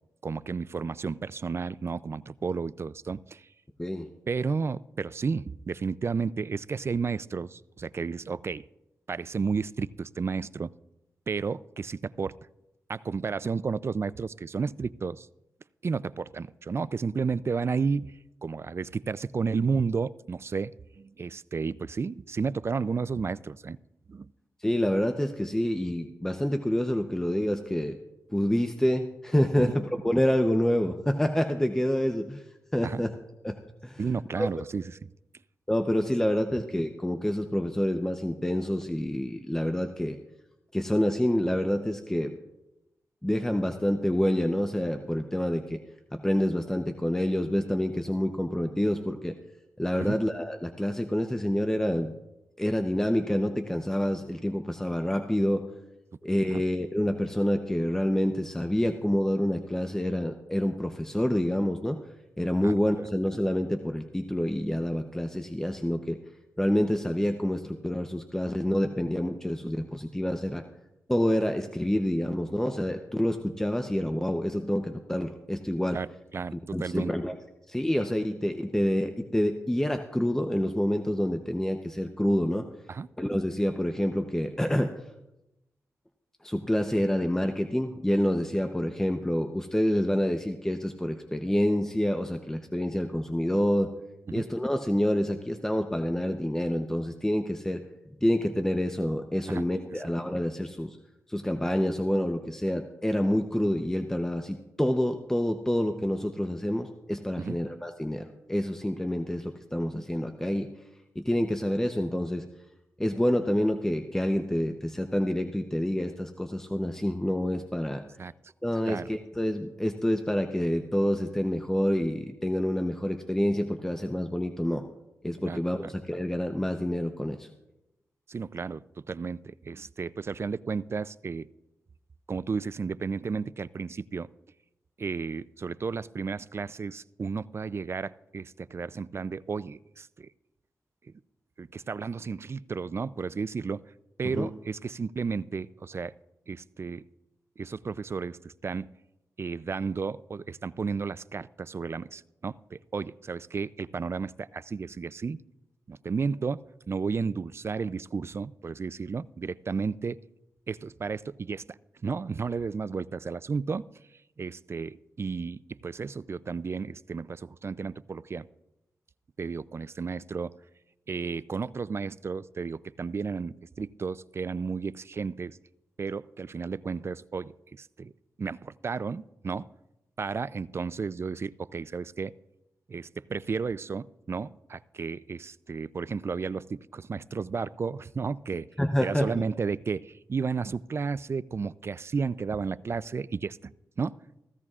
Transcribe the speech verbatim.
como que mi formación personal, ¿no? Como antropólogo y todo esto. Okay. Pero, pero sí, definitivamente, es que así hay maestros, o sea, que dices, ok, parece muy estricto este maestro, pero que sí te aporta, a comparación con otros maestros que son estrictos y no te aportan mucho, ¿no? Que simplemente van ahí como a desquitarse con el mundo, no sé, este, y pues sí, sí me tocaron algunos de esos maestros, ¿eh? Sí, la verdad es que sí, y bastante curioso lo que lo digas, que pudiste proponer algo nuevo. Te quedó eso. Sí, no, claro, no, sí, sí, sí. No, pero sí, la verdad es que como que esos profesores más intensos y la verdad que, que son así, la verdad es que dejan bastante huella, ¿no? O sea, por el tema de que aprendes bastante con ellos, ves también que son muy comprometidos, porque la verdad la, la clase con este señor era, era dinámica, no te cansabas, el tiempo pasaba rápido, eh, era una persona que realmente sabía cómo dar una clase, era, era un profesor, digamos, ¿no? Era muy bueno, o sea, no solamente por el título y ya daba clases y ya, sino que realmente sabía cómo estructurar sus clases, no dependía mucho de sus diapositivas, era, todo era escribir, digamos, ¿no? O sea, tú lo escuchabas y era, wow, eso tengo que anotarlo, esto igual. Claro, claro, Entonces, totalmente. Sí, o sea, y, te, y, te, y, te, y era crudo en los momentos donde tenía que ser crudo, ¿no? Ajá. Él nos decía, por ejemplo, que su clase era de marketing y él nos decía, por ejemplo, ustedes les van a decir que esto es por experiencia, o sea, que la experiencia del consumidor, y esto no, señores, aquí estamos para ganar dinero, entonces tienen que ser, tienen que tener eso, eso en mente a la hora de hacer sus, sus campañas o bueno, lo que sea. Era muy crudo y él te hablaba así, todo, todo, todo lo que nosotros hacemos es para generar más dinero, eso simplemente es lo que estamos haciendo acá y, y tienen que saber eso, entonces es bueno también ¿no? que, que alguien te, te sea tan directo y te diga estas cosas son así, no es para... Exacto. No, claro. Es que esto es, esto es para que todos estén mejor y tengan una mejor experiencia porque va a ser más bonito. No, es porque claro, vamos claro, a querer claro. ganar más dinero con eso. Sí, no, claro, totalmente. Este, pues al final de cuentas, eh, como tú dices, independientemente que al principio, eh, sobre todo las primeras clases, uno pueda llegar a, este, a quedarse en plan de, oye, este... que está hablando sin filtros, ¿no? Por así decirlo, pero uh-huh. es que simplemente, o sea, este, estos profesores te están eh, dando, o están poniendo las cartas sobre la mesa, ¿no? De, oye, ¿sabes qué? El panorama está así, así, así, no te miento, no voy a endulzar el discurso, por así decirlo, directamente, esto es para esto y ya está, ¿no? No le des más vueltas al asunto, este, y, y pues eso, tío, también este, me pasó justamente en antropología, te digo, con este maestro, Eh, con otros maestros, te digo, que también eran estrictos, que eran muy exigentes, pero que al final de cuentas, oye, este, me aportaron, ¿no? Para entonces yo decir, ok, ¿sabes qué? Este, prefiero eso, ¿no? A que, este, por ejemplo, había los típicos maestros barco, ¿no? Que era solamente de que iban a su clase, como que hacían que daban la clase y ya está, ¿no?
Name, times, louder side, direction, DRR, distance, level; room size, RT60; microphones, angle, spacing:
voice 1, 0.2-3.5 4.3-8.6 9.1-10.7 11.3-12.3 12.9-15.3 15.8-18.1 18.4-20.7 21.0-23.8 24.1-24.3 32.8-33.1 34.0-35.1 50.0-50.2 56.5-56.6 62.6-62.7 75.9-76.1 76.3-77.1 82.9-83.1 94.3-94.4 99.5-99.6 99.9-100.0 107.4-107.6 118.2-118.3 118.9-119.1 125.5-125.9 128.3-131.5 132.3-134.3 135.0-140.3 141.6-143.9 144.2-146.1 146.5-147.0 147.6-148.9 149.4-155.4 155.9-160.2 160.7-161.6 162.0-163.8 164.4-168.5 169.4-170.6 171.1-175.6 176.0-178.1 178.4-179.7 180.2-182.3 182.9-188.7 189.0-194.2, right 5 dB, 45° right, 18 dB, 0.4 m, -32 dB
voice 2, 24.6-28.0 28.3-32.4 32.7-33.1 33.4-33.6 33.8-34.0 34.4-34.5 35.7-40.2 40.7-42.3 43.2-45.8 46.1-49.3 49.8-52.2 52.6-55.6 56.2-62.0 62.4-66.2 66.6-70.6 71.1-76.0 76.7-77.4 77.7-82.6 83.2-84.9 86.4-93.9 94.3-97.8 98.2-101.0 101.3-110.7 111.2-112.4 113.0-118.0 118.6-124.8 125.2-127.5 144.3-144.5 188.8-189.4, equal, 10° left, 5 dB, 0.7 m, -27 dB
16.5 x 15.0 x 2.4 m, 0.93 s
cardioid pair, 60°, 6 cm